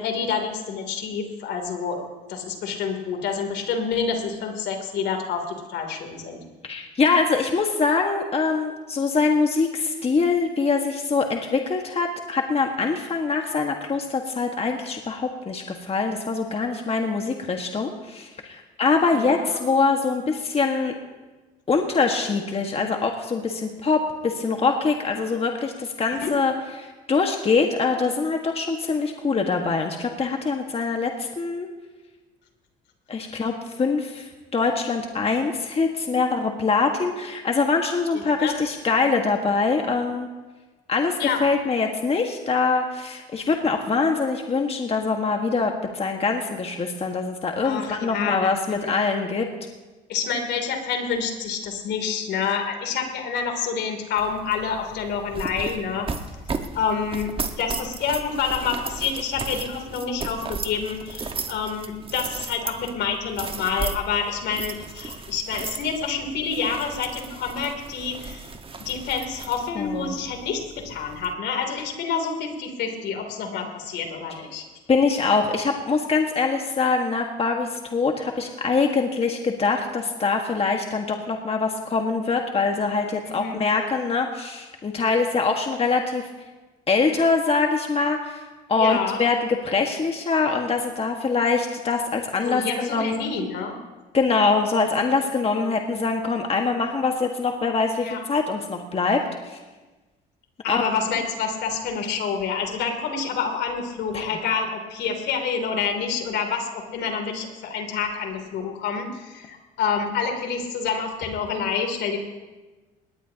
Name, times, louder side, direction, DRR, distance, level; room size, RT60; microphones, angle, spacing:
voice 1, 0.0-2.0 2.3-6.4 19.1-19.6 26.1-26.3 38.4-38.6 41.2-41.4 47.6-48.9 50.1-56.1 56.7-74.6 83.2-83.6 88.7-89.2 92.4-93.7 98.0-98.2 100.6-112.2, left 6 dB, 65° left, 4 dB, 3.1 m, -28 dB
voice 2, 6.6-20.9 21.7-26.5 26.8-31.7 33.1-33.5 33.8-40.3 40.9-49.5 69.7-70.1 74.9-86.2 86.9-88.4 88.7-93.2 94.1-99.2 99.5-99.6 100.7-100.8 104.1-104.3, left 4 dB, 30° left, 3 dB, 1.6 m, -23 dB
sound 1, 54.2-71.3, right 4 dB, 30° right, 1.5 m, -35 dB
20.5 x 18.5 x 2.9 m, 1.2 s
supercardioid pair, 70°, 19 cm